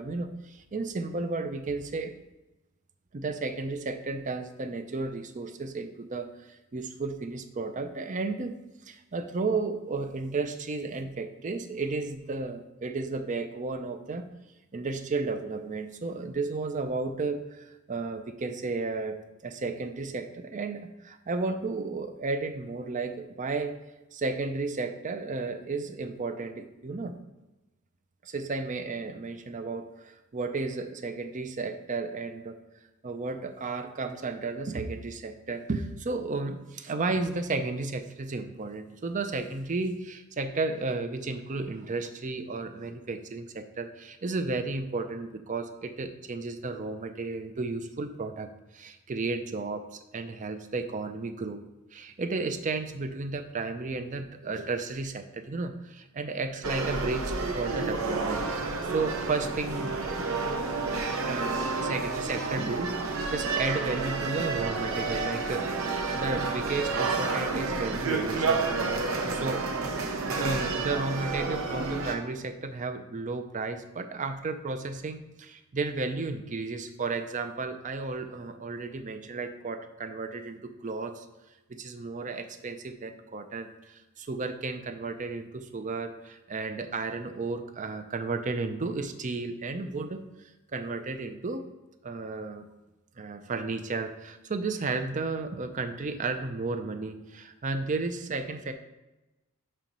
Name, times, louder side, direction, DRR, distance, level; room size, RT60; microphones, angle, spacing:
voice 1, 0.0-2.2 3.1-8.5 8.8-14.3 14.7-23.8 24.1-27.2 28.2-32.6 33.0-51.6 51.9-58.4 58.8-60.2 61.3-68.6 69.2-69.6 70.3-81.3 81.7-90.3 90.7-91.6 92.0-92.6 93.2-98.7, right 3 dB, 35° right, 8 dB, 0.5 m, -33 dB
sound 1, 56.6-72.2, right 3 dB, 70° right, 0.9 m, -30 dB
6.1 x 4.4 x 5.3 m, 1.0 s
head